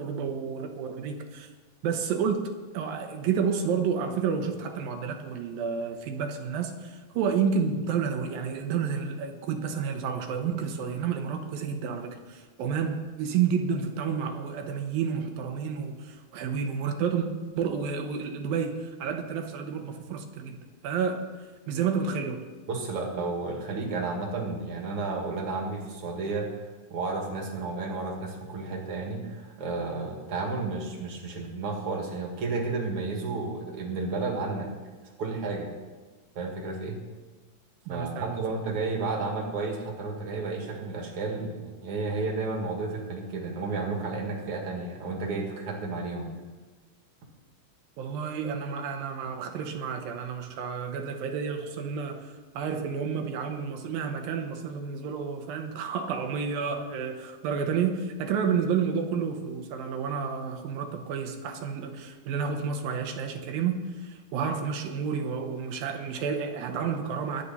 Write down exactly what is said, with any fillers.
واوريك. بس قلت جيت ابص برضو على فكره، لو شفت حتى المعدلات والفيدباكس من الناس، هو يمكن دوله دوليه، يعني دوله زي الكويت مثلا هي اللي صعبه شويه، ممكن السعوديه، انما الامارات كويسه جدا على فكره. عمان كويسين جدا في التعامل مع ادميين ومحترمين وحلوين، ومرتباتهم برضه، ودبي على قد التنافس على قد برضه في فرص كتير جدا، فمش زي ما انت متخيل. بص، لا لو الخليج انا عامه، يعني انا ولاد عمي في السعوديه، واعرف ناس من عمان واعرف ناس من كل حته يعني. آه التعامل مش مش مش الدماغ خالص يعني، كده كده بيميزوا ابن البلد عنك في كل حاجه. فاهم الفكره في ايه؟ انا فحتى مستوعب. لو انت جاي بعد عمل كويس، حتى لو انت جاي باي شكل من الاشكال، هي هي دايما معضله الخليج كده، ان هم بيعاملوك على انك فئه تانيه او انت جاي تخدم عليهم. والله انا ما انا ما بختلفش معاك، يعني انا مش هجادلك في الحته دي، خصوصا ان انا عارف ان هم بيعاملوا المصري مهما كان المصري بالنسبه له، فاهم، طعميه آه، درجه تانيه. لكن انا بالنسبه لي الموضوع كله فلوس. انا لو انا هاخد مرتب كويس احسن من اللي انا هاخده في مصر، وهعيش عيشه كريمه، وهعرف امشي اموري، ومش ه- مش هي- هتعامل بكرامه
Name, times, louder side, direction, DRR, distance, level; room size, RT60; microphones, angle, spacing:
voice 1, 0.0-1.5 1.8-17.3 17.6-21.2 21.7-22.4 37.9-38.4 48.0-67.4, right 6 dB, 80° right, 5 dB, 2.8 m, -30 dB
voice 2, 22.7-26.5 26.9-34.7 35.0-35.7 36.4-37.0 37.9-46.3, right 3 dB, 45° right, 2 dB, 2.4 m, -32 dB
22.5 x 8.4 x 4.2 m, 1.3 s
omnidirectional pair, 4.1 m